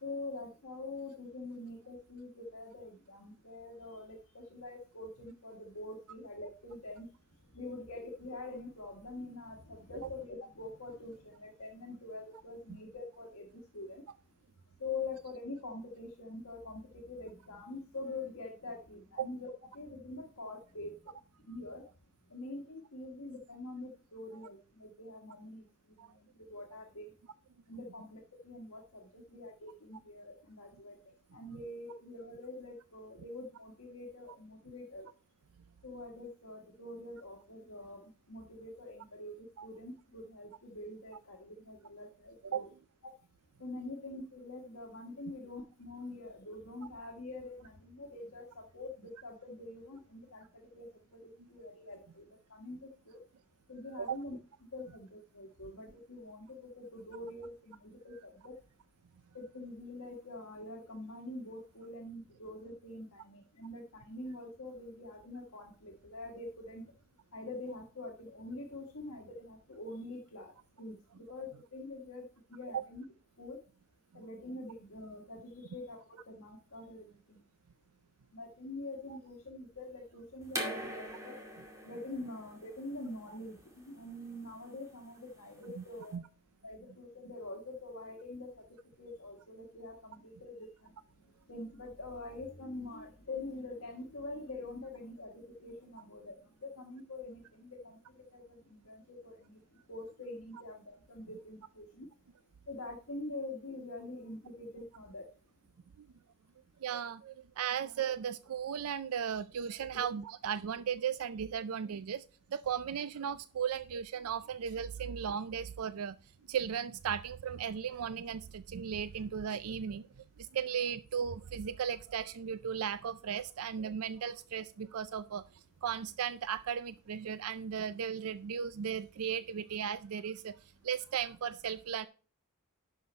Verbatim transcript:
So that's how they can make us to prepare the exams. There, uh, like specialized coaching for the boards, we had like tutors. We would get if we had any problem in our subject, so we would go for tuition. Like ten and twelve was major for every student. So like for any competitions or competitive exams, so we will get that fees. And the fees is in the cost based here. The main thing fees will depend on the tutorial. Like they have many experience with what are they and the complexity and what subject we are taking here and that's why like and they realize like uh, they would motivate uh, motivate us. So I guess uh, tutorials offers uh, motivate or encourage students would help to build their careers as well as their goals. So many things is like the one thing we don't know here, we don't have here is nothing but they just support this subject they want in the particular sector is very helpful. But coming to school, you'll be having a multiple subjects also. But if you want to put a tutorials in multiple subjects, it will be like uh, you are combining both school and school at the same timing. And the timing also will be having a conflict where they couldn't either they have to attend only tuition, either they have to only class schools. Because the thing is that if you are attending school, you're getting a big uh, certificate about the mark card or everything. But in here in tuition, is that like tuition you are getting getting uh, getting the knowledge. And nowadays some of the private uh, private tutors they're also providing the certificates also like we have completed this one things. But uh, I guess from uh, till the tenth twelve they don't have any certification about it. After coming for anything, they consider it as an internship or any course training they have done from this institution. So that thing they will be really implicated for that. Yeah, as uh, the school and uh, tuition have both advantages and disadvantages, the combination of school and tuition often results in long days for uh, children, starting from early morning and stretching late into the evening. This can lead to physical exhaustion due to lack of rest and mental stress because of uh, constant academic pressure, and uh, they will reduce their creativity as there is uh, less time for self learning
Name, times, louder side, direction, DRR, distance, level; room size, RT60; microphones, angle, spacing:
voice 1, 0.0-7.1 7.4-14.0 14.8-21.0 21.5-21.8 22.3-25.6 26.0-27.1 27.7-31.0 31.3-35.1 35.8-42.7 43.0-43.1 43.6-50.4 50.7-50.9 51.1-53.2 53.7-54.4 54.7-58.5 59.3-66.9 67.3-73.0 73.4-73.6 74.1-77.4 78.3-81.4 81.8-86.2 86.6-88.6 89.0-90.9 91.5-99.6 99.9-102.1 102.7-105.2 109.9-110.0, left 2 dB, 70° left, 0 dB, 1.6 m, -45 dB
sound 1, 80.5-86.1, equal, 15° right, 2.3 m, -43 dB
voice 2, 106.8-112.2 112.5-116.2 116.5-130.6 130.8-132.1, right 8 dB, 80° right, 15 dB, 0.4 m, -36 dB
11.5 x 5.8 x 4.3 m, 0.36 s
head